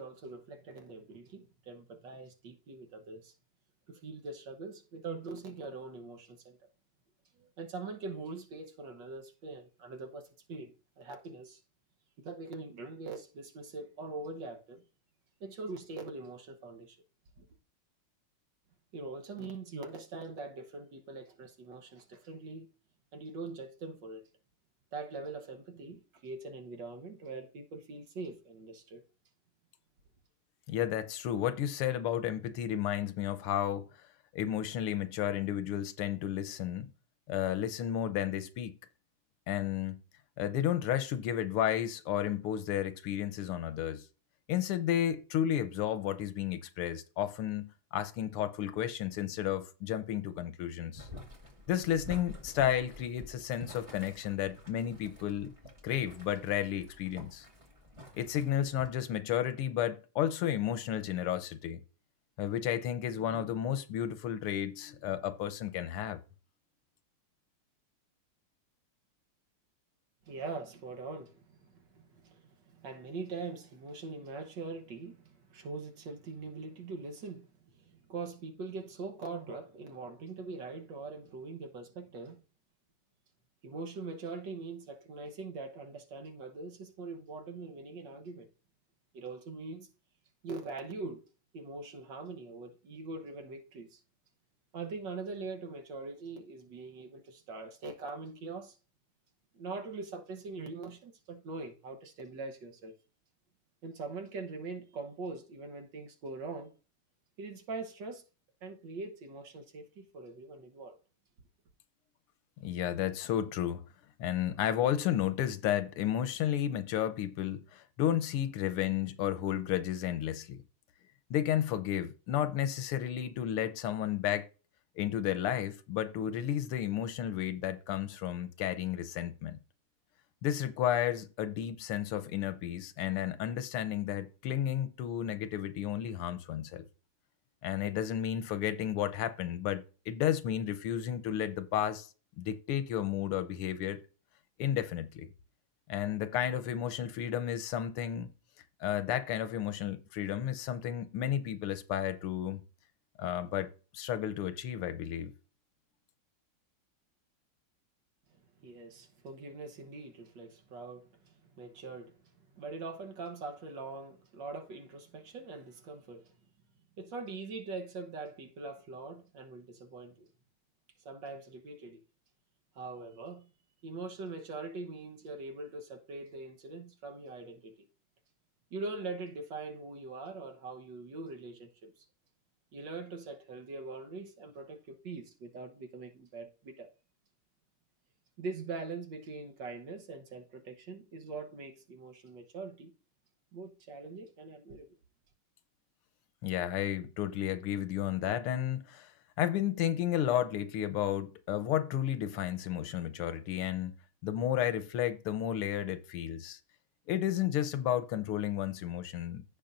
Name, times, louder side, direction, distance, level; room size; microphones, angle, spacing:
voice 1, 0.0-3.3 3.9-6.6 7.4-11.6 12.2-14.8 15.4-17.0 17.4-17.5 18.9-22.7 23.1-24.3 24.9-29.0 70.2-82.4 83.6-88.5 89.1-89.9 90.4-91.2 91.5-94.0 94.7-98.8 99.5-102.9 103.8-106.7 107.4-108.2 108.6-111.0 158.6-166.3 167.0-170.3 171.0-172.0 172.7-173.5 173.8-177.9 178.7-182.0 182.7-186.9 188.4-192.9 193.5-194.9, right 3 dB, 60° right, 1.7 m, -43 dB
voice 2, 30.7-33.9 34.3-36.9 37.3-38.7 39.5-40.0 40.4-44.0 44.5-51.1 51.7-55.5 55.8-57.5 58.1-61.8 62.4-66.2 112.6-113.8 114.2-120.6 121.3-124.5 125.0-129.6 130.4-136.8 137.6-142.1 142.4-144.0 144.6-145.3 145.9-148.3 148.8-152.6 153.2-155.3 196.4-199.1 199.4-204.0 204.2-206.6 207.1-209.4, left 11 dB, 90° left, 1.7 m, -32 dB
Boiling, 50.9-58.9, left 2 dB, 15° right, 1.5 m, -49 dB
15.5 x 5.6 x 2.6 m
omnidirectional pair, 2.4 m